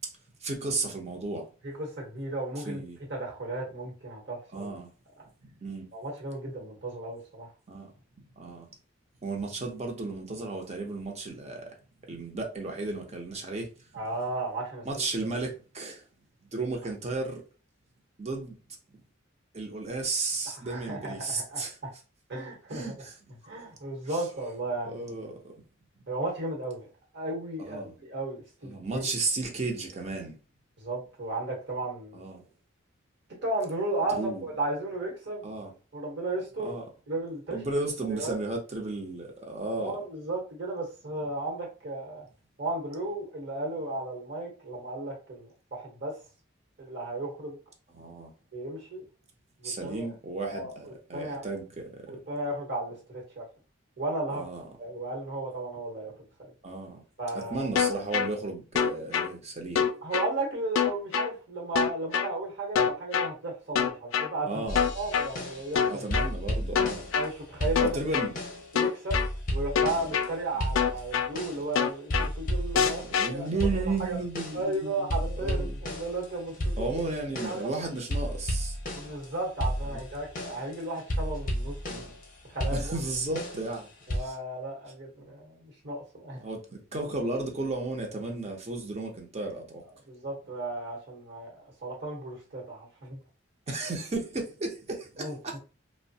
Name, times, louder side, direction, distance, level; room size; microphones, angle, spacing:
voice 1, 0.4-1.5 2.7-3.0 4.5-4.9 5.6-5.9 7.7-7.9 8.3-8.7 9.2-11.7 12.1-13.7 14.9-16.0 16.4-17.4 18.2-18.5 19.5-21.8 22.7-23.1 24.1-24.2 24.8-25.5 27.7-27.9 28.6-30.4 32.1-32.4 34.1-34.4 35.4-35.7 36.6-36.8 37.5-40.0 47.9-48.3 49.6-52.1 54.3-54.6 56.6-57.0 57.3-59.8 64.5-64.8 65.9-67.1 67.8-68.3 69.9-70.1 73.0-75.8 76.8-78.8 79.9-80.0 81.9-82.0 82.7-83.9 84.1-84.3 85.2-85.3 86.4-89.8 93.7-95.6, right 3 dB, 35° right, 0.6 m, -34 dB
voice 2, 1.6-2.8 3.1-4.7 5.9-7.5 13.9-15.3 20.6-21.9 22.3-22.9 23.4-25.3 26.1-26.9 27.1-29.1 30.8-32.2 33.4-35.5 35.9-36.7 37.1-37.6 38.1-38.4 39.8-42.2 42.6-46.1 46.8-47.6 48.5-49.0 49.6-50.1 50.5-51.5 52.1-53.4 54.0-54.5 54.8-56.1 56.4-56.5 57.2-58.0 60.0-64.6 64.9-66.1 67.1-68.0 68.7-69.2 69.5-73.5 73.8-74.2 74.5-76.9 77.4-77.7 78.9-82.0 82.5-83.0 84.1-86.4 90.1-93.2 95.2-95.4, right 2 dB, 60° right, 1.0 m, -34 dB
sound 1, 57.8-58.3 58.8-59.3 59.8-60.3 60.8-61.3 61.8-62.3 62.8-63.3 63.8-64.3 64.8-65.3 65.8-66.3 66.8-67.3 67.8-68.3 68.8-69.3 69.8-70.3 70.8-71.3 71.8-72.3 72.8-73.3, left 7 dB, 75° left, 0.3 m, -25 dB
sound 2, 64.7-65.8 66.1-67.3 67.6-68.7 69.1-70.3 70.6-71.7 72.1-74.7 75.1-79.3 79.6-82.2 82.6-84.2, equal, 40° left, 0.6 m, -33 dB
3.0 x 2.1 x 2.6 m
head